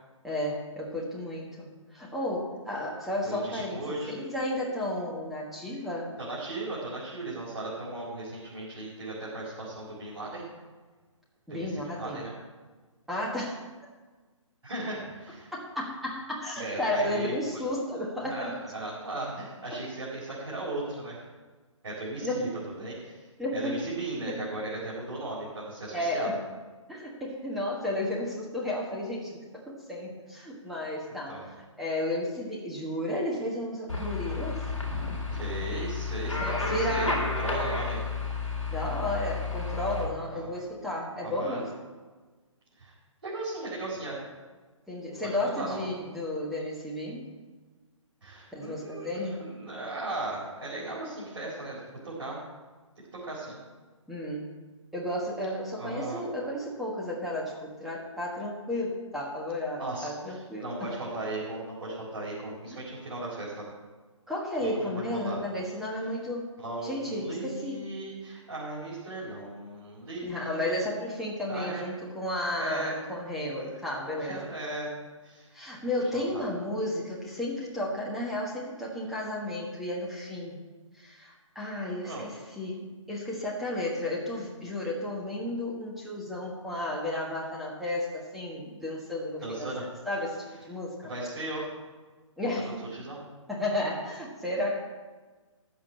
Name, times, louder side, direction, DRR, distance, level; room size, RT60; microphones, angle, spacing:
voice 1, 0.2-6.1 11.5-12.2 13.1-13.6 15.5-18.5 22.2-22.4 23.4-23.8 25.9-26.4 26.9-34.6 36.4-37.3 38.7-41.7 44.9-47.3 48.5-49.5 54.1-54.5 54.9-60.9 62.7-62.8 64.3-66.5 66.8-67.8 70.2-74.5 75.5-80.6 81.0-89.7 90.0-91.1 92.4-92.9 93.5-94.8, left 1 dB, ahead, -4 dB, 1.4 m, -33 dB
voice 2, 3.2-4.1 6.2-10.4 11.5-12.3 14.6-15.5 16.6-17.8 18.2-21.2 21.8-22.5 22.8-23.3 23.5-26.3 31.3-31.4 35.3-38.0 40.3-40.5 41.2-41.6 42.8-42.9 43.2-44.2 45.2-45.8 48.2-51.8 52.0-52.4 53.1-53.6 55.8-56.2 59.8-63.7 64.6-65.4 66.6-70.8 71.5-71.9 72.6-73.0 73.6-73.8 74.1-74.9 75.2-75.5 76.1-76.5 82.0-82.2 89.4-89.9 91.0-91.7 92.7-93.2, right 2 dB, 45° right, -8 dB, 4.5 m, -37 dB
sound 1, 33.9-40.0, left 4 dB, 80° left, 4.2 m, -31 dB
14.0 x 5.1 x 8.6 m, 1.3 s
figure-of-eight pair, 140°, 17 cm